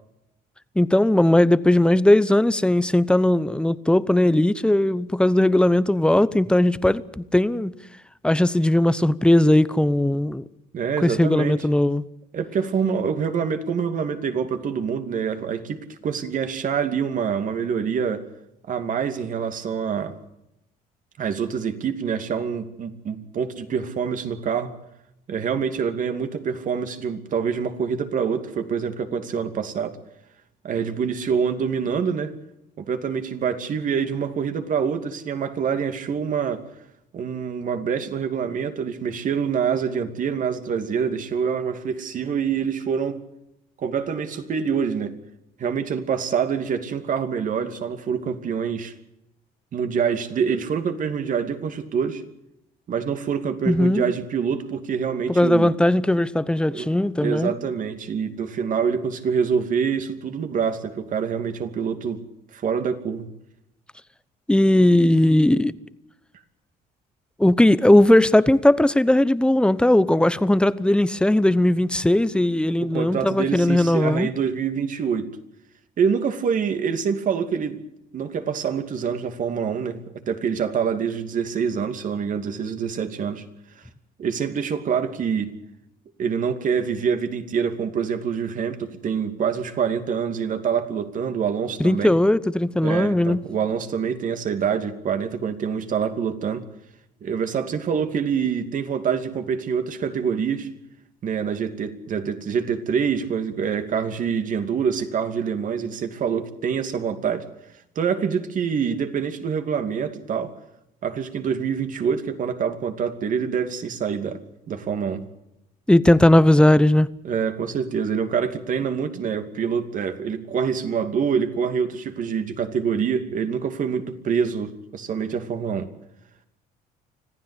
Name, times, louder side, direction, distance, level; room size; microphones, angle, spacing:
voice 1, 0.8-7.8 8.2-10.4 11.0-12.0 53.7-54.0 55.3-57.5 64.5-65.7 67.4-74.3 91.8-93.4 115.9-117.1, left 1 dB, 5° left, 0.9 m, -18 dB
voice 2, 10.7-11.6 12.3-18.2 18.7-20.2 21.2-24.7 25.3-30.0 30.6-32.3 32.8-36.6 37.1-43.2 43.8-45.1 45.6-48.9 49.7-52.2 52.9-55.7 56.7-56.9 57.2-62.2 62.5-63.3 72.8-75.3 76.0-77.8 78.1-83.4 84.2-85.5 86.2-92.2 92.8-96.6 97.2-100.7 101.2-107.5 108.0-110.5 111.0-114.4 114.7-115.2 117.2-125.9, right 6 dB, 50° right, 2.6 m, -26 dB
25.5 x 15.5 x 8.4 m
cardioid pair, 110°, 17 cm